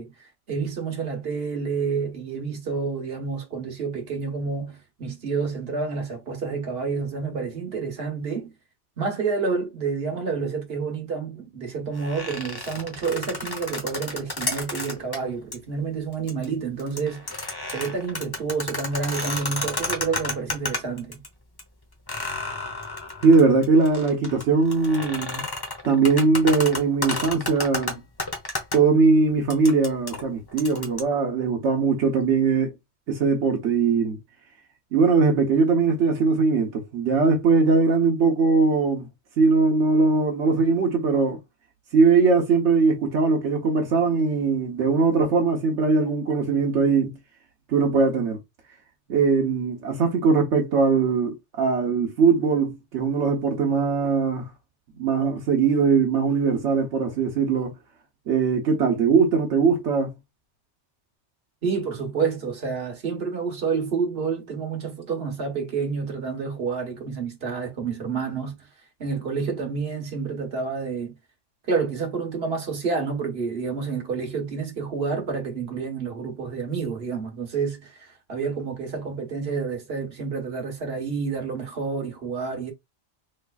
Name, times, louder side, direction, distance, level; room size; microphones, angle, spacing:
voice 1, 0.0-8.5 9.0-17.4 17.7-21.2 61.6-68.6 69.0-71.1 71.6-82.7, right 5 dB, 60° right, 1.4 m, -29 dB
sound 1, 11.9-15.2 15.5-15.6 16.1-16.5 16.8-21.3 21.6-21.7 22.1-28.8 29.5-31.0, left 2 dB, 25° left, 0.8 m, -31 dB
voice 2, 23.2-25.4 25.8-28.0 28.7-32.7 33.1-34.2 34.9-39.1 39.4-41.4 41.9-47.1 47.7-48.4 49.1-54.5 55.0-57.7 58.3-60.1, right 4 dB, 80° right, 1.1 m, -20 dB
3.3 x 3.2 x 2.3 m
omnidirectional pair, 1.2 m